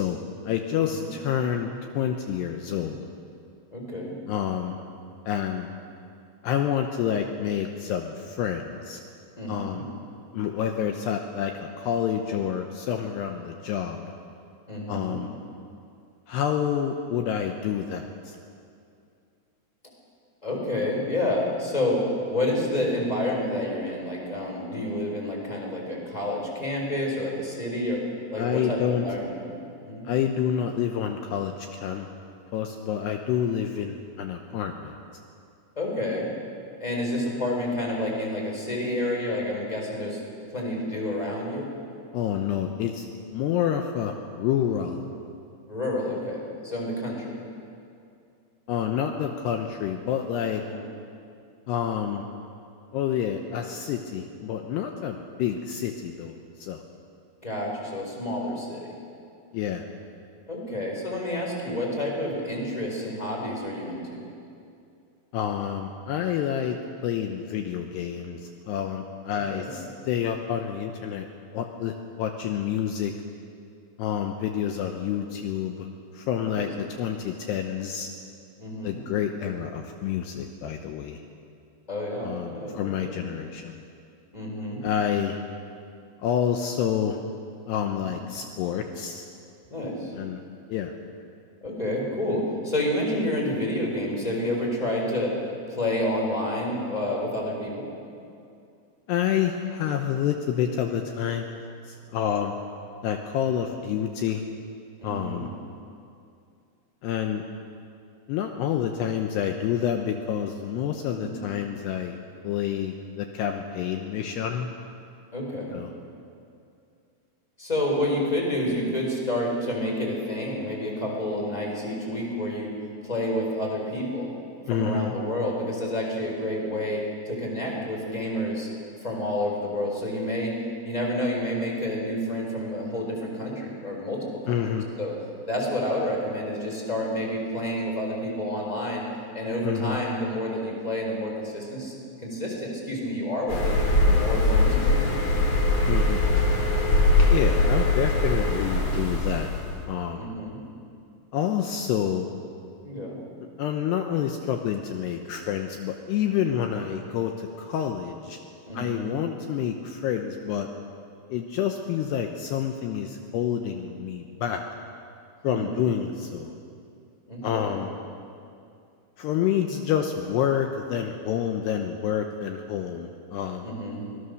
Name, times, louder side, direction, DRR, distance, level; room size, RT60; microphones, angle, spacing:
voice 1, 0.0-3.0 4.3-4.8 5.3-5.7 6.4-9.0 9.5-9.8 10.3-14.1 14.9-15.3 16.3-18.4 28.4-29.1 30.0-32.1 32.5-35.0 42.1-43.1 43.3-45.1 48.7-50.6 51.7-52.2 52.9-56.8 59.5-59.8 65.3-66.8 67.0-71.3 71.5-73.1 74.0-75.9 76.1-78.1 78.8-81.2 82.2-83.8 84.8-85.4 86.2-87.2 87.7-89.3 90.1-90.4 90.7-90.9 99.1-101.5 101.9-102.5 103.0-104.4 105.0-105.5 107.0-107.4 108.3-112.2 112.4-114.7 115.7-115.9 124.7-125.1 134.5-134.9 139.6-140.0 145.9-146.2 147.3-149.5 149.9-150.3 151.3-152.3 153.6-158.4 158.7-160.7 161.3-164.6 165.4-166.5 167.4-167.9 169.2-173.7, left 9 dB, 75° left, 4 dB, 2.8 m, -28 dB
voice 2, 0.8-1.1 3.7-4.2 9.4-9.8 14.7-15.2 20.4-28.0 28.3-30.1 35.8-36.3 36.8-40.2 40.5-41.7 45.7-47.4 50.6-50.8 57.4-58.9 60.5-64.3 69.5-69.7 76.4-76.7 78.6-79.0 81.9-83.2 84.3-84.8 89.7-90.1 91.6-95.3 95.7-97.9 105.0-105.5 111.1-111.4 115.3-115.8 117.6-122.7 123.0-124.3 124.7-128.7 129.0-130.6 130.8-135.1 135.5-139.0 139.3-141.9 142.2-143.8 144.1-145.2 150.1-150.6 152.8-153.2 158.7-159.2 165.5-165.9 167.3-167.8 173.6-174.1, left 1 dB, 10° left, -1 dB, 3.9 m, -29 dB
sound 1, 143.5-149.8, left 2 dB, 35° left, 2.9 m, -21 dB
24.5 x 19.5 x 6.7 m, 2.5 s
omnidirectional pair, 5.3 m